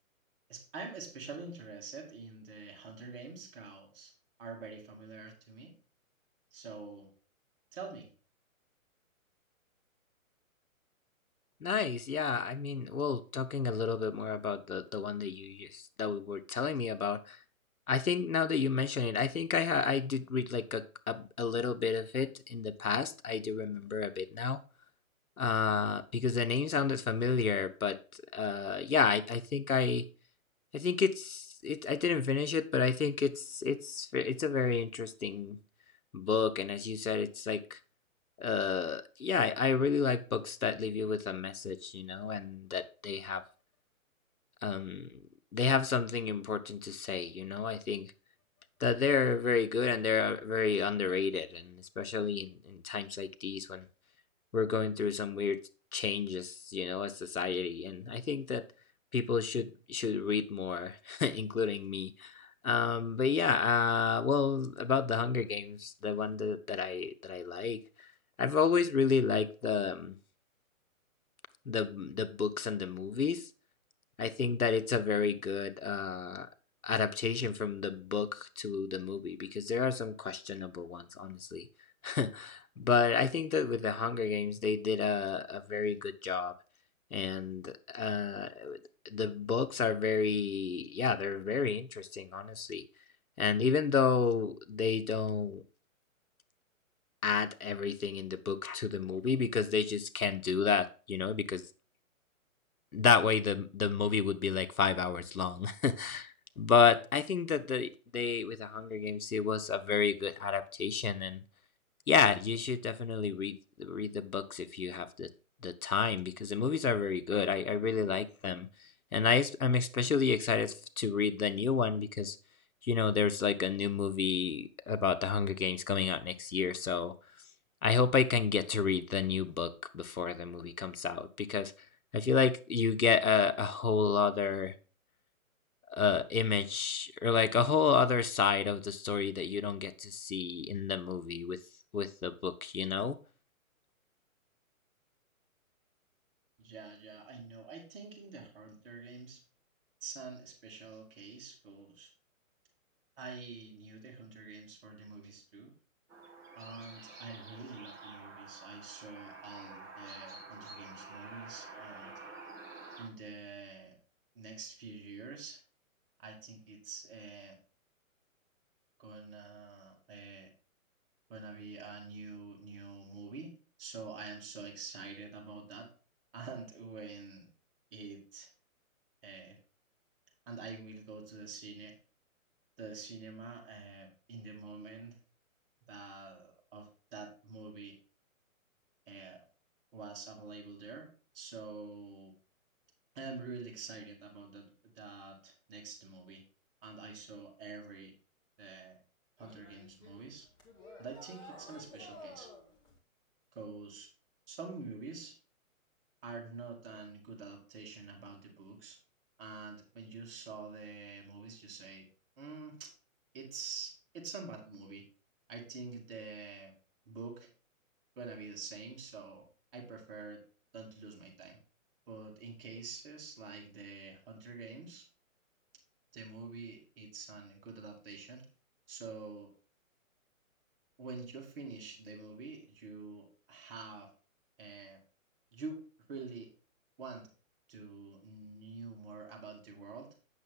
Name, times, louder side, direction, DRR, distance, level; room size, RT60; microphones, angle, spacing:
voice 1, 0.5-4.1 4.4-5.7 6.5-7.1 7.7-8.1 146.6-149.4 150.0-152.1 153.2-155.7 156.6-162.1 163.0-164.0 164.3-165.6 166.2-167.6 169.0-170.5 171.3-173.5 173.8-175.9 176.3-177.5 177.9-178.5 179.2-179.6 180.5-181.9 182.8-185.2 185.9-188.0 189.1-189.4 189.9-191.1 191.3-192.3 193.1-194.7 194.9-196.4 196.8-198.1 198.6-199.0 199.4-200.5 201.0-202.5 203.5-204.1 204.5-205.4 206.2-209.0 209.4-212.1 212.4-212.9 213.3-215.1 215.5-216.7 217.1-217.5 218.2-219.4 219.7-220.4 220.7-221.6 222.1-225.1 226.1-228.5 228.9-229.5 231.0-234.1 234.6-235.0 235.5-235.8 236.1-236.5 237.0-237.3 237.7-240.1, right 4 dB, 40° right, 1 dB, 2.3 m, -47 dB
voice 2, 11.6-17.4 17.9-24.6 25.4-28.0 28.3-30.0 30.7-35.6 36.1-37.8 38.4-43.4 44.6-45.1 45.5-48.1 48.8-53.8 54.5-55.6 55.9-58.6 59.1-67.8 68.4-70.1 71.7-73.5 74.2-76.5 76.8-81.7 82.0-86.5 87.1-88.8 89.0-92.8 93.4-95.6 97.2-101.6 102.9-111.4 112.1-115.3 115.6-118.7 119.1-122.4 122.8-127.1 127.8-131.7 132.1-134.7 135.9-141.6 141.9-143.2, left 6 dB, 90° left, 12 dB, 0.9 m, -31 dB
sound 1, 156.1-163.1, right 3 dB, 10° right, 0.8 m, -49 dB
sound 2, 199.4-203.0, left 1 dB, 10° left, 1.4 m, -53 dB
8.3 x 6.5 x 3.6 m, 0.37 s
figure-of-eight pair, 135°, 42 cm